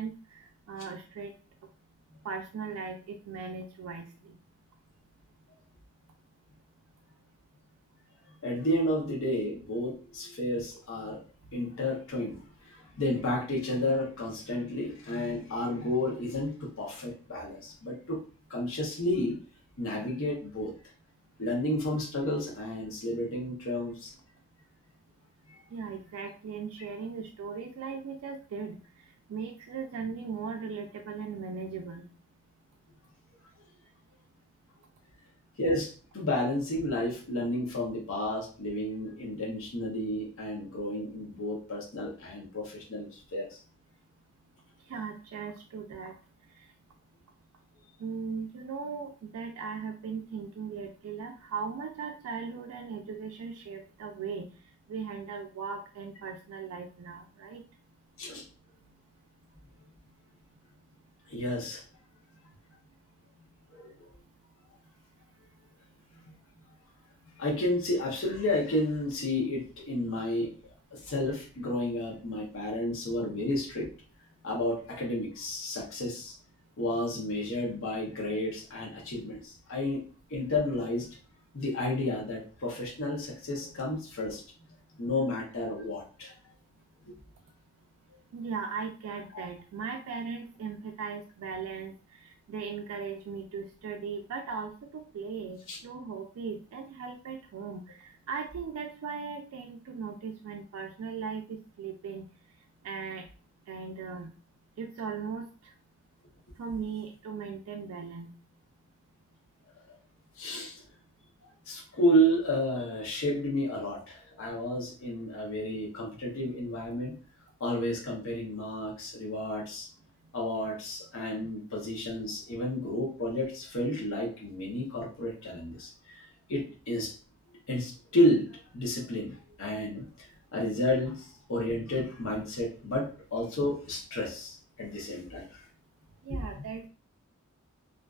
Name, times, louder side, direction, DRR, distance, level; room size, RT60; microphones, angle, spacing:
voice 1, 0.0-1.3 2.2-4.4 25.7-28.8 29.3-32.0 44.9-46.1 46.6-46.7 48.0-54.5 54.9-57.6 88.3-102.3 102.8-103.3 103.7-104.3 104.8-105.7 106.6-108.3 136.2-136.9, right 5 dB, 90° right, 3 dB, 0.3 m, -38 dB
voice 2, 8.4-11.2 11.5-18.2 18.5-19.4 19.8-20.7 21.4-24.1 35.6-43.6 58.2-58.4 61.3-61.8 63.7-64.1 66.2-66.3 67.4-70.5 70.9-73.9 74.4-76.4 76.8-80.0 80.3-81.2 81.5-84.4 85.0-86.3 87.0-87.1 95.7-95.8 110.4-110.8 111.7-117.1 117.6-119.9 120.3-127.2 127.7-135.6 136.6-136.7, left 1 dB, 70° left, -2 dB, 0.7 m, -31 dB
2.5 x 2.3 x 2.3 m, 0.38 s
head